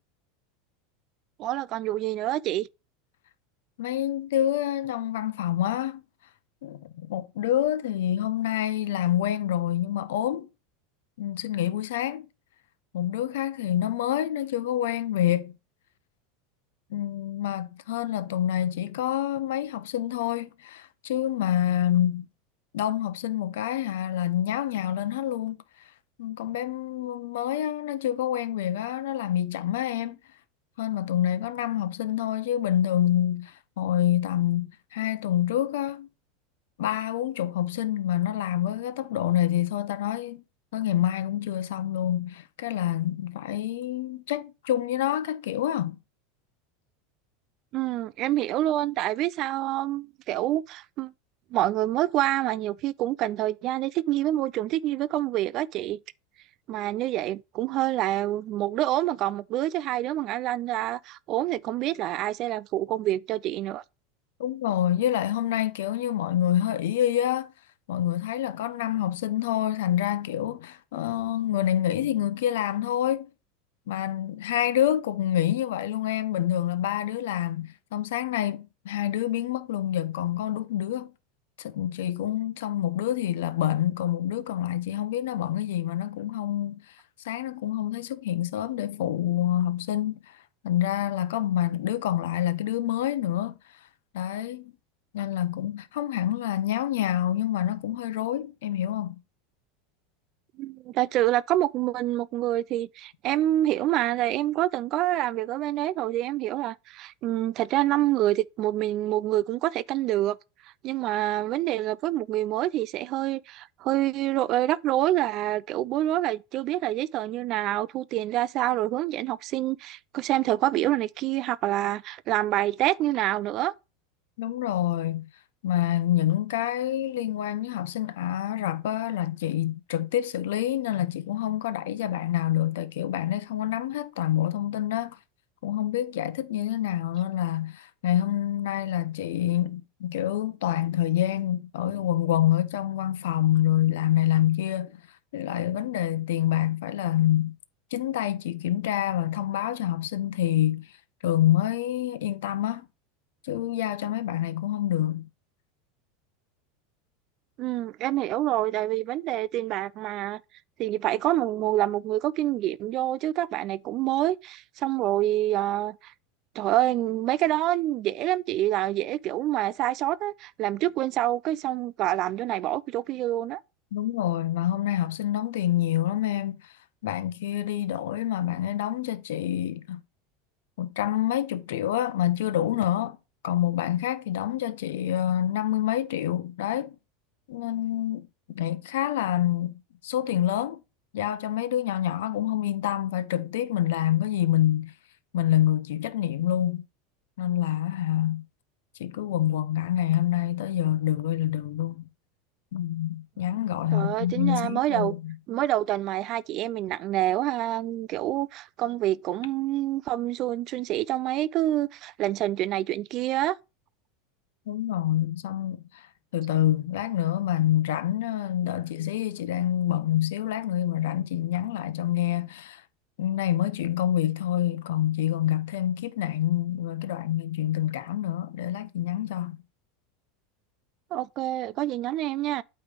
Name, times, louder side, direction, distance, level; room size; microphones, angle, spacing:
voice 1, 1.4-2.7 47.7-51.1 51.5-56.0 56.7-63.8 100.6-110.4 110.8-123.7 157.6-160.4 160.8-166.1 166.6-173.6 203.9-205.2 205.5-213.6 231.1-232.6, right 14 dB, 40° right, 0.3 m, -27 dB
voice 2, 3.8-6.0 6.6-10.5 11.2-12.3 12.9-15.5 16.9-22.3 22.7-25.6 26.2-30.2 30.8-36.1 36.8-40.4 40.7-46.0 64.4-67.5 67.9-73.3 73.9-81.1 81.6-86.8 87.2-90.2 90.6-93.5 94.1-94.7 95.1-99.2 124.4-125.3 125.6-135.2 135.6-145.0 145.3-147.5 147.9-150.8 151.2-152.9 153.4-155.2 173.9-176.6 177.0-180.0 180.8-183.2 183.4-187.0 187.5-189.7 190.0-190.8 191.1-194.9 195.3-196.8 197.4-198.4 199.0-202.0 202.7-205.3 214.7-216.1 216.3-222.8 223.2-229.6, left 12 dB, 85° left, 0.8 m, -27 dB
8.7 x 3.3 x 5.0 m
supercardioid pair, 145°, 0 cm